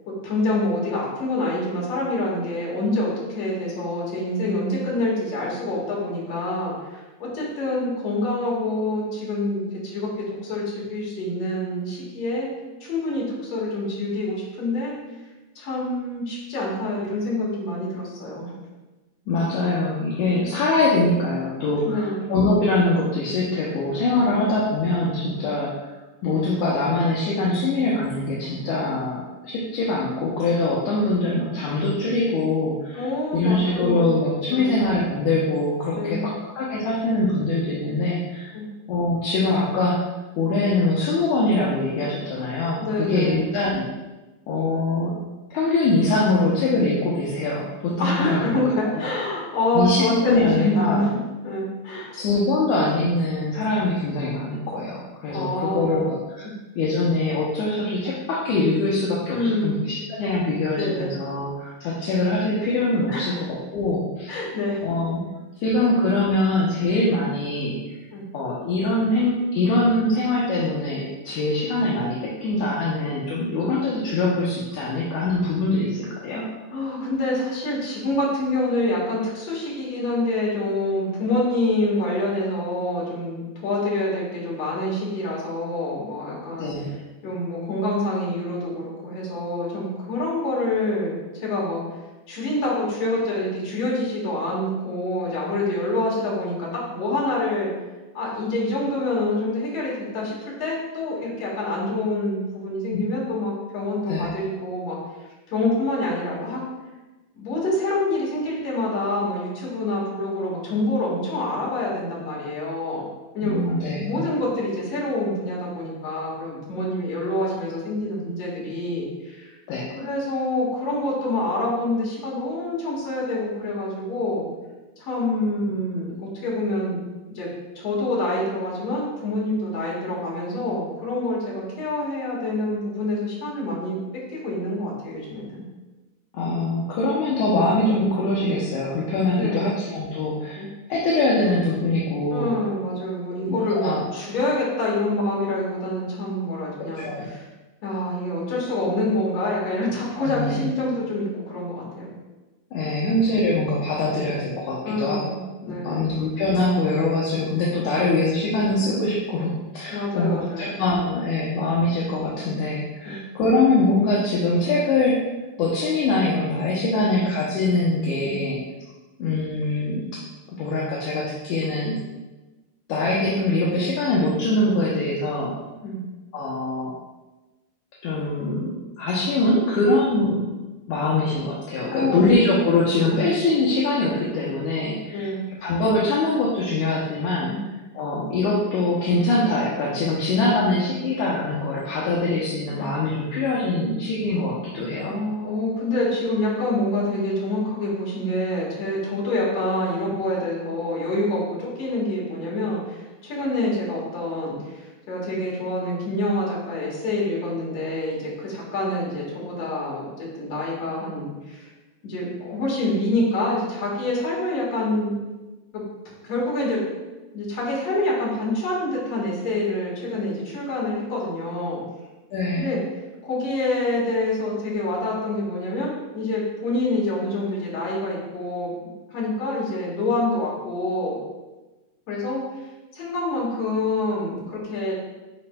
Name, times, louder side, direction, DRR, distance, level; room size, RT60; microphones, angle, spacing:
voice 1, 0.2-12.5 12.8-14.9 15.6-18.5 21.8-22.3 24.2-24.4 25.4-25.5 32.9-34.1 34.5-34.7 35.9-36.3 38.5-38.7 42.8-43.4 48.0-51.1 51.4-52.2 55.3-56.1 56.4-56.5 59.3-59.7 60.8-61.1 63.1-63.4 64.3-64.8 68.1-68.3 76.7-86.9 87.2-91.8 92.3-97.7 98.1-105.0 105.5-106.6 107.4-113.1 113.3-113.6 114.0-119.5 120.0-124.5 125.0-127.0 127.3-127.5 127.8-134.0 134.3-135.6 139.3-139.7 140.5-140.7 142.3-147.4 147.8-152.1 154.8-156.1 159.9-160.7 163.1-163.2 166.9-167.0 168.2-168.4 175.8-176.0 181.9-182.3 183.1-183.3 185.1-185.4 187.5-187.6 192.7-192.9 195.0-211.7 212.0-215.1 215.7-215.8 216.3-216.8 217.3-221.8 222.6-222.8 223.2-231.2 232.1-232.4 232.9-234.9, left 2 dB, 55° left, -5 dB, 2.5 m, -26 dB
voice 2, 19.3-25.9 26.2-33.1 33.3-38.5 38.9-40.0 40.4-43.9 44.5-45.1 45.5-48.5 49.0-49.1 49.7-51.1 52.1-64.4 64.8-65.3 65.6-67.8 68.3-76.5 86.6-86.9 104.1-104.3 113.4-114.3 119.7-119.9 136.3-142.5 143.3-144.0 147.0-147.3 150.2-150.6 152.7-155.2 155.6-165.2 165.6-168.6 169.2-170.1 170.6-172.0 172.9-175.6 176.3-176.9 178.0-180.4 180.9-185.3 185.6-187.5 187.9-195.2 222.3-222.7, left 2 dB, 75° left, -5 dB, 2.1 m, -23 dB
9.9 x 4.2 x 2.2 m, 1.1 s
omnidirectional pair, 3.8 m